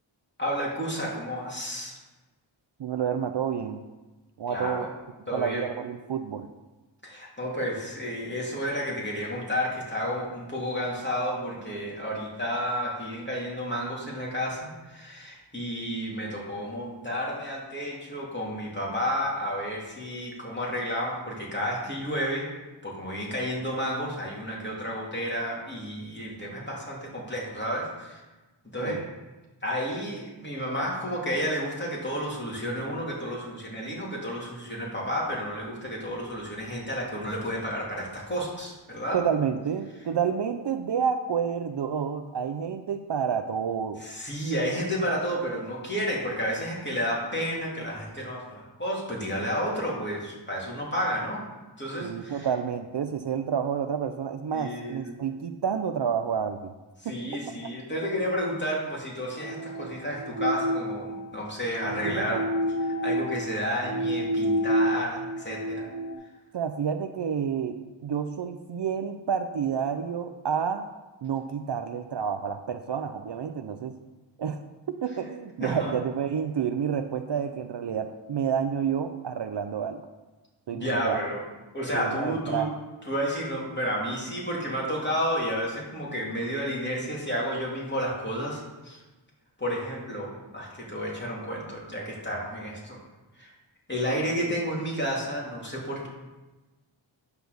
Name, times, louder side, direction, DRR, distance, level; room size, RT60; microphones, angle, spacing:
voice 1, 0.4-1.9 4.5-4.9 5.3-5.6 7.0-22.5 22.8-28.2 28.7-29.1 29.6-39.2 44.0-51.4 51.8-52.5 54.5-55.1 57.0-62.4 62.8-65.9 75.6-75.9 80.7-81.4 81.7-82.7 83.1-89.0 89.6-93.0 93.4-93.5 93.9-96.1, equal, 20° left, -4 dB, 2.7 m, -31 dB
voice 2, 2.8-3.8 4.4-4.9 5.3-6.5 28.8-29.0 39.1-44.0 52.0-56.7 57.0-57.2 62.0-62.4 66.5-70.9 71.2-74.0 74.4-74.6 74.9-80.0 80.7-81.2 81.9-82.7, right 7 dB, 60° right, 9 dB, 0.5 m, -29 dB
sound 1, 59.4-66.2, equal, 40° right, 1.4 m, -29 dB
9.3 x 4.2 x 6.8 m, 1.1 s
wide cardioid pair, 55°, 49 cm